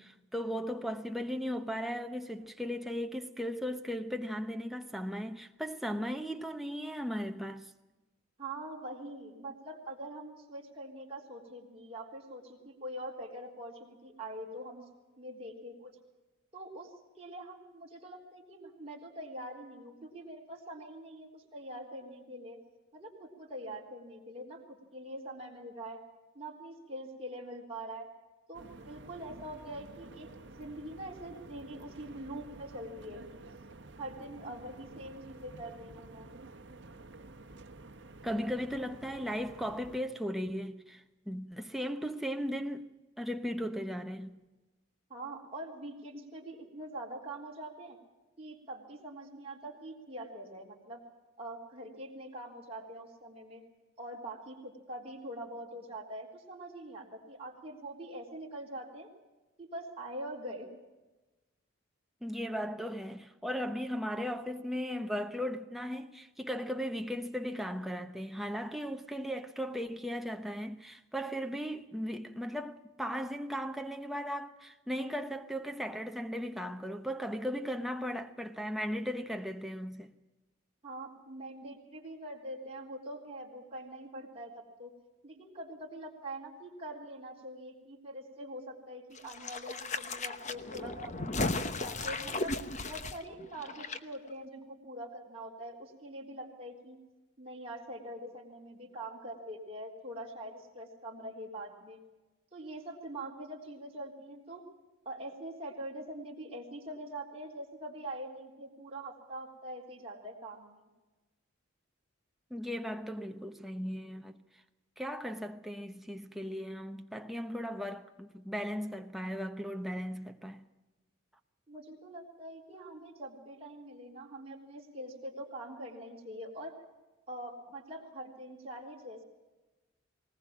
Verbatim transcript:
तो वो तो पॉसिबल ही नहीं हो पा रहा है कि स्विच के लिए चाहिए कि स्किल्स और स्किल पे ध्यान देने का समय, बस समय ही तो नहीं है हमारे पास। हाँ वही, मतलब अगर हम स्विच करने का सोचे भी या फिर सोचे कि कोई और बेटर अपॉर्चुनिटी आए तो हम उसमें देखें कुछ, तो उसके लिए हम, मुझे तो लगता है कि मैं मैं तो तैयार ही नहीं हूँ, क्योंकि मेरे पास समय ही नहीं है कुछ तैयार करने के लिए। मतलब खुद को तैयार करने के लिए ना खुद के लिए समय मिल रहा है, ना अपनी स्किल्स के लिए मिल पा रहा है। तो बिल्कुल ऐसा हो गया है कि एक जिंदगी ना ऐसे डेली उसी लूप में चल रही है कि हर दिन अ, वही सेम चीजें कर रही हूँ मैं। कभी कभी तो लगता है लाइफ कॉपी पेस्ट हो रही है, सेम टू सेम दिन रिपीट होते जा रहे हैं। हाँ, और वीकेंड्स पे भी इतने ज्यादा काम हो जाते हैं कि तब भी समझ नहीं आता कि किया क्या जाए। मतलब अ, घर के इतने काम हो जाते हैं उस समय में, और बाकी खुद का भी थोड़ा बहुत हो जाता है, तो समझ ही नहीं आता कि आखिर वो भी ऐसे निकल जाते हैं कि बस आए और गए। ये बात तो है। और अभी हमारे ऑफिस में वर्कलोड इतना है कि कभी कभी वीकेंड्स पे भी काम कराते हैं, हालांकि उसके लिए एक्स्ट्रा पे किया जाता है, पर फिर भी वी- मतलब पाँच दिन काम करने के बाद आप नहीं कर सकते हो कि सैटरडे संडे भी काम करो, पर कभी कभी करना पड़ा पड़ता है, मैंडेटरी कर देते हैं उनसे। हाँ, मैंडेटरी भी कर देते हैं, वो तो है, वो करना ही पड़ता है तब तो। लेकिन कभी कभी लगता है ना कि कर लेना चाहिए, कि फिर इससे हो सकता है कि आने वाले फ्यूचर में वर्कलोड थोड़ा कम हो, या फिर मतलब बहुत सारे टारगेट्स भी होते हैं जिनको पूरा करना होता है, उसके लिए भी लगता है कि नहीं यार, सैटरडे संडे में भी काम कर लेते हैं, थोड़ा शायद स्ट्रेस कम रहे बाद में। तो ये सब दिमाग में जब चीजें चलती हैं तो अ, ऐसे सैटरडे संडे भी ऐसे ही चले जाते हैं जैसे कभी आए नहीं थे, पूरा हफ्ता हफ्ता ऐसे ही जाता है काम में। ये बात तो बिल्कुल सही है यार। क्या कर सकते हैं इस चीज के लिए हम, ताकि हम थोड़ा वर्क बैलेंस कर पाए, वर्कलोड बैलेंस कर पाए। मुझे तो लगता है कि हमें जब भी टाइम मिले ना, हमें अपने स्किल्स पे तो काम करना ही चाहिए। और अ, मतलब हर दिन चाहे जैसे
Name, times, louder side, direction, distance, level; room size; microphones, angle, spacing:
voice 1, 0.0-7.7 38.2-42.9 43.2-44.4 62.2-80.1 112.5-114.3 115.0-120.6, equal, ahead, 0.9 m, -37 dB
voice 2, 8.4-14.9 15.2-15.9 16.5-22.6 22.9-26.0 26.3-28.1 28.5-33.4 34.0-36.3 45.1-48.0 48.4-51.0 51.4-53.6 54.0-59.1 59.6-60.7 80.8-84.9 85.2-91.3 91.8-92.6 92.8-97.0 97.4-102.0 102.5-104.6 105.1-110.9 121.7-126.7 127.3-129.2, right 1 dB, 30° right, 3.7 m, -44 dB
sound 1, 28.5-40.0, right 2 dB, 55° right, 1.3 m, -51 dB
sound 2, 89.1-94.0 94.3-94.4, left 3 dB, 35° left, 0.9 m, -36 dB
19.5 x 19.5 x 7.3 m
head